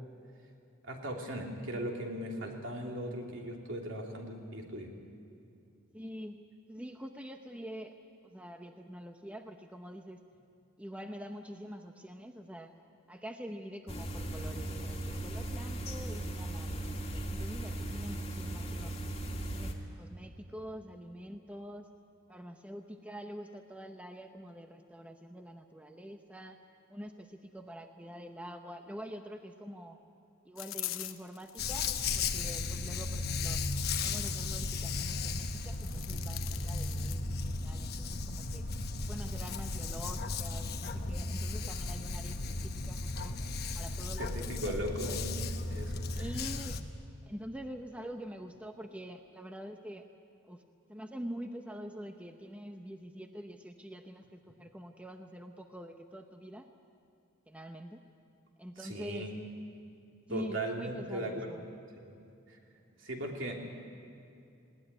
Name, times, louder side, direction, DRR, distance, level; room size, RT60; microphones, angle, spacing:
voice 1, 0.8-4.9 44.2-46.2 58.8-59.3 60.3-61.5 62.0-62.2 62.5-62.6 63.0-63.6, right 1 dB, 70° right, 1 dB, 3.1 m, -38 dB
voice 2, 5.9-6.4 6.7-8.0 8.2-10.2 10.8-12.7 13.1-18.9 19.5-21.9 22.3-26.6 26.9-30.0 30.4-33.6 34.0-38.7 39.1-43.3 43.7-45.2 46.1-46.8 47.3-50.1 50.4-50.6 50.9-56.7 57.5-58.0 58.6-59.3 60.3-61.7, equal, 5° right, 5 dB, 0.8 m, -45 dB
sound 1, 13.9-19.7, right 1 dB, 30° left, 2.0 m, -37 dB
sound 2, 30.6-31.8 32.4-33.0 34.3-35.1 35.4-37.1, left 14 dB, 80° left, 0.9 m, -43 dB
Dog, 31.6-46.8, left 3 dB, 50° left, 1.1 m, -35 dB
20.5 x 18.0 x 9.8 m, 2.6 s
head